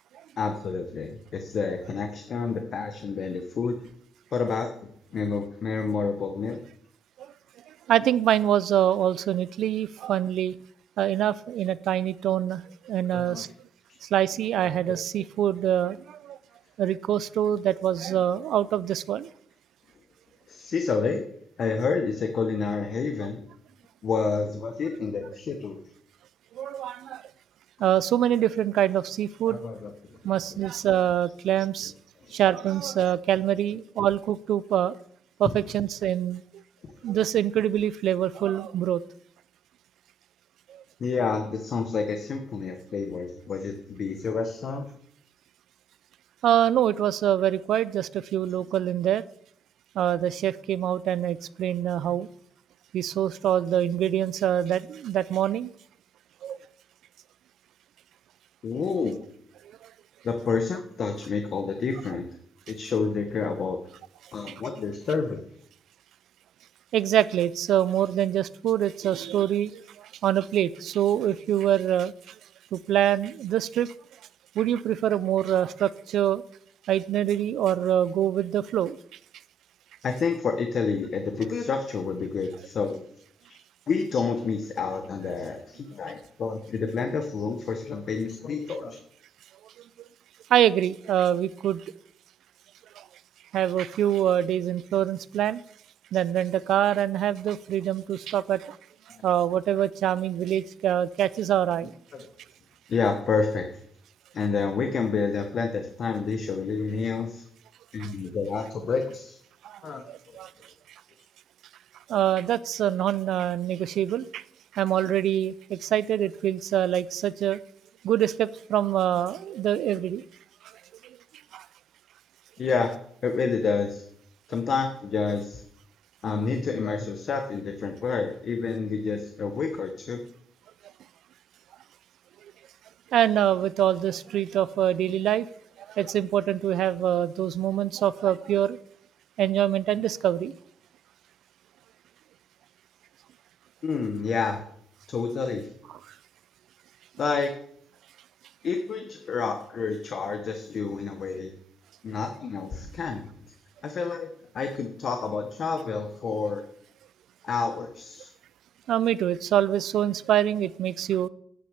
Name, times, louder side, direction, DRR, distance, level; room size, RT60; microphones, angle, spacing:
voice 1, 0.4-3.7 4.3-6.6 13.1-13.4 20.5-21.2 21.6-23.4 24.0-25.8 29.5-30.2 32.2-32.4 41.0-44.9 58.6-59.2 60.2-62.3 62.7-63.8 64.3-65.4 80.0-83.0 83.9-89.0 102.1-102.3 102.9-103.6 104.3-107.4 107.9-109.4 109.8-110.4 122.6-122.9 123.2-124.0 124.5-125.6 126.2-130.2 143.8-144.6 145.1-145.7 147.2-147.5 148.6-151.5 152.0-153.3 153.8-154.3 154.5-156.6 157.4-158.3, left 5 dB, 50° left, 6 dB, 1.0 m, -29 dB
voice 2, 7.7-10.6 11.0-13.5 14.0-16.4 16.8-19.3 26.5-27.2 27.8-29.6 30.2-31.9 32.3-35.0 35.4-36.4 37.0-39.0 40.7-40.8 46.4-49.2 50.0-52.3 52.9-55.7 56.4-56.6 59.8-59.9 64.5-64.6 66.9-72.3 72.7-73.9 74.6-76.4 76.9-79.0 90.5-91.8 93.0-93.1 93.5-95.6 96.1-98.8 99.2-101.9 108.0-108.1 109.6-109.8 110.0-110.5 112.1-114.4 114.7-117.6 118.0-120.2 121.0-121.2 121.5-121.7 133.1-135.5 135.8-138.8 139.4-140.5 158.9-161.3, right 11 dB, 80° right, 19 dB, 0.4 m, -25 dB
9.7 x 6.4 x 6.6 m, 0.66 s
cardioid pair, 155°, 0 cm